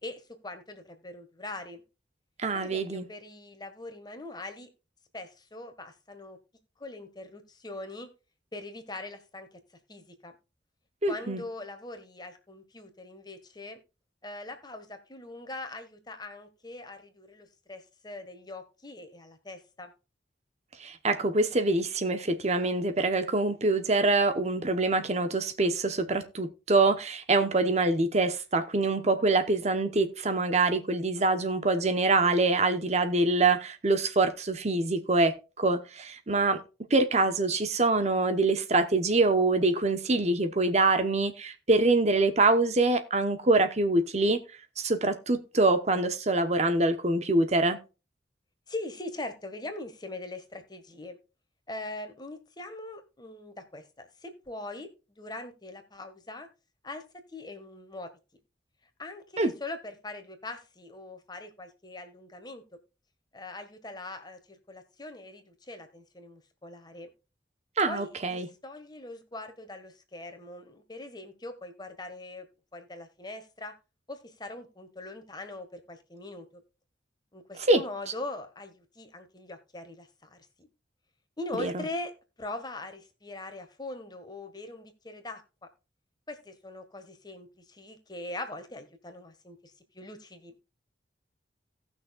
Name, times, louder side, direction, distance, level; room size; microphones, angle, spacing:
voice 1, 0.0-1.8 2.5-4.7 5.1-6.4 6.8-8.1 8.5-9.6 9.9-10.3 11.1-13.8 14.2-19.9 48.7-51.2 51.7-54.9 55.2-56.5 56.8-57.0 57.3-58.1 59.0-62.6 63.3-67.1 67.9-72.5 72.7-73.7 74.1-76.6 77.3-80.7 81.4-82.1 82.4-85.4 86.3-90.5, left 2 dB, 25° left, 1.5 m, -41 dB
voice 2, 2.4-3.0 11.0-11.4 20.8-36.6 36.9-44.4 44.8-47.8 59.4-59.5 67.8-68.5 77.7-77.8 81.6-81.8, right 2 dB, 40° right, 0.9 m, -25 dB
17.5 x 6.3 x 2.3 m
head